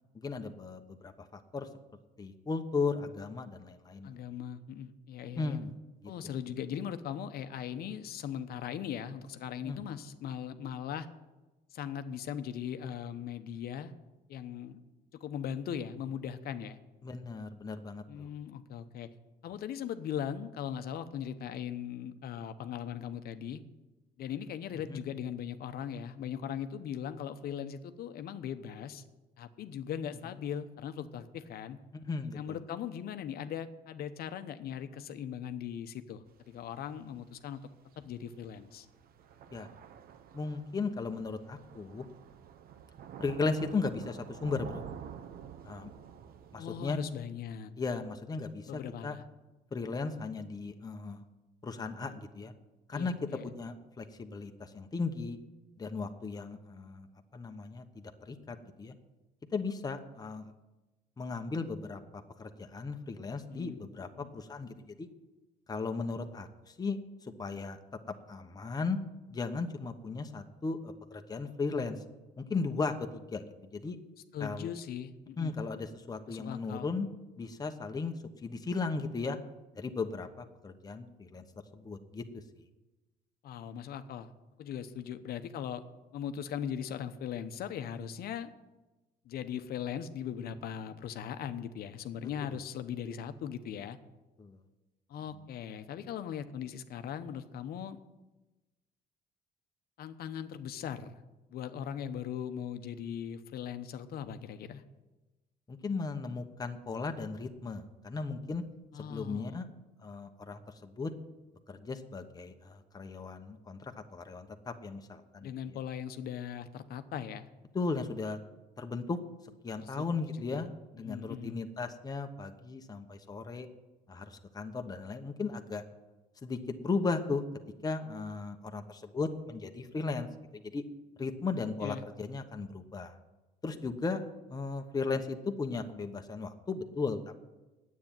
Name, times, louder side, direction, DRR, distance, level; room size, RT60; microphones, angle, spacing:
voice 1, 0.1-1.7 2.2-4.1 5.4-5.7 9.6-9.8 17.0-18.3 24.9-25.0 31.9-32.6 39.5-39.7 40.3-42.1 43.2-44.8 45.6-45.9 46.5-47.0 47.8-49.2 49.7-51.2 51.6-52.5 52.9-55.4 55.8-57.1 57.3-58.9 59.5-60.5 61.2-65.1 65.7-67.8 68.1-69.0 69.3-72.0 72.4-74.0 74.4-74.7 75.4-77.1 77.4-78.1 78.4-79.4 79.8-81.4 81.7-82.2 94.4-94.6 105.7-108.6 108.9-109.7 110.0-111.1 111.7-115.8 117.7-118.4 118.8-119.2 119.6-123.7 124.1-125.8 126.4-127.4 127.8-130.3 130.7-130.8 131.2-133.2 133.6-134.2 134.5-137.4, left 4 dB, 20° left, 5 dB, 1.1 m, -36 dB
voice 2, 4.0-5.6 6.0-11.1 11.7-13.9 14.3-14.8 15.2-16.8 18.1-19.1 19.4-23.6 24.2-29.0 29.4-31.8 32.3-37.6 38.0-38.9 46.6-47.7 48.7-49.2 52.9-53.5 63.5-63.8 64.2-64.3 74.3-75.6 76.3-76.9 83.4-84.3 84.6-85.8 86.1-88.5 89.3-94.0 95.1-98.0 100.0-101.2 101.5-104.8 108.9-109.7 115.4-117.5 119.8-120.0 120.3-120.7 121.0-121.6 131.4-132.1, left 8 dB, 65° left, 10 dB, 0.9 m, -39 dB
Thunder / Rain, 36.3-47.3, right 8 dB, 60° right, 0.9 m, -49 dB
9.7 x 8.5 x 9.1 m, 1.1 s
cardioid pair, 110°, 17 cm